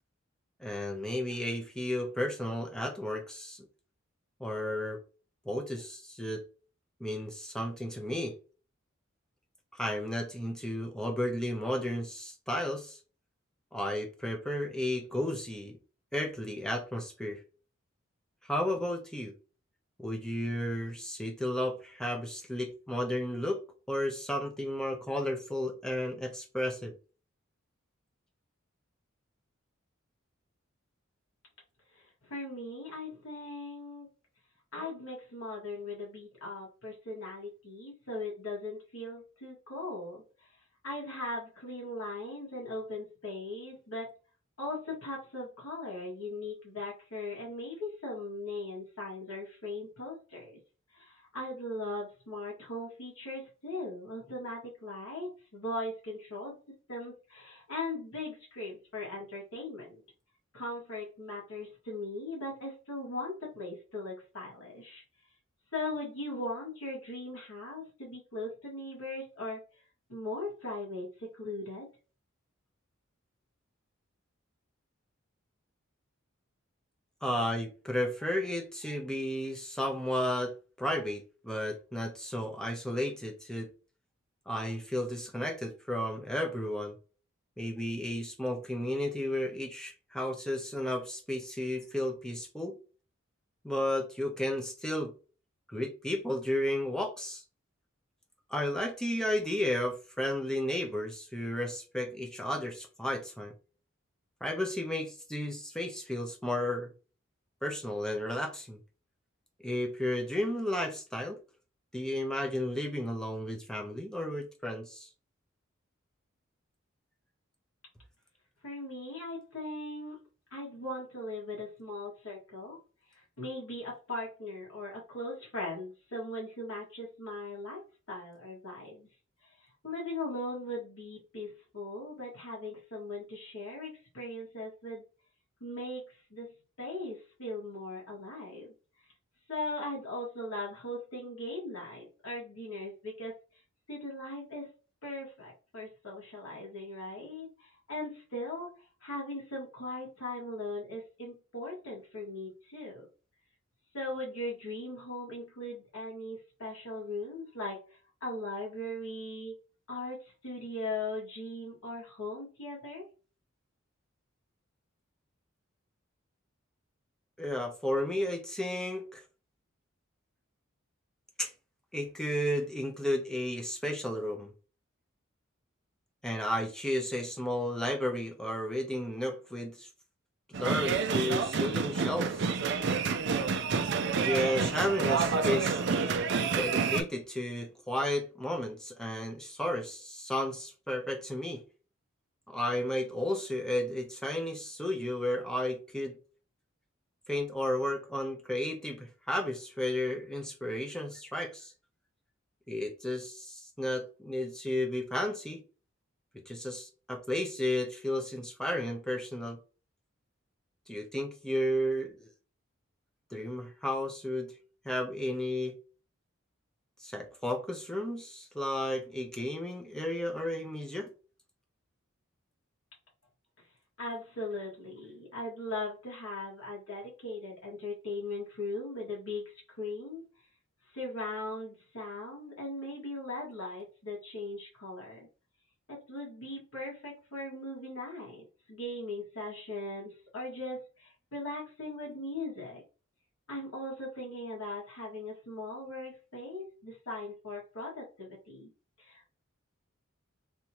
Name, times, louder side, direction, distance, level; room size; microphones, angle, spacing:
voice 1, 0.6-3.7 4.4-5.0 5.5-6.4 7.0-8.3 9.7-13.0 13.7-15.8 16.1-17.4 18.4-19.3 20.0-23.6 23.9-27.0 77.2-83.7 84.5-87.0 87.6-92.8 93.6-95.1 95.7-97.4 98.5-103.5 104.4-106.9 107.6-108.8 109.6-111.4 111.9-115.1 167.4-169.2 171.4-171.5 171.9-174.5 176.2-179.9 180.5-182.5 184.1-185.8 186.6-191.6 192.5-196.2 197.3-201.7 202.7-205.6 206.5-209.6 210.9-212.3 213.3-214.5 214.8-215.7 217.0-221.1, left 1 dB, 5° left, 0.6 m, -33 dB
voice 2, 31.9-34.1 34.7-40.2 40.8-44.1 44.6-50.6 50.9-56.5 56.9-60.0 60.5-65.0 65.7-69.6 70.1-71.9 118.6-120.2 120.5-122.8 123.1-127.8 128.1-129.1 129.4-129.5 129.8-135.0 135.6-138.7 139.5-143.4 143.9-144.7 145.0-153.1 153.9-159.5 159.9-163.0 224.0-230.2 230.9-235.2 235.9-242.8 243.5-248.7 249.0-249.3, left 2 dB, 90° left, 1.8 m, -39 dB
sound 1, 180.5-187.0, right 5 dB, 55° right, 0.4 m, -29 dB
3.4 x 2.8 x 2.9 m
head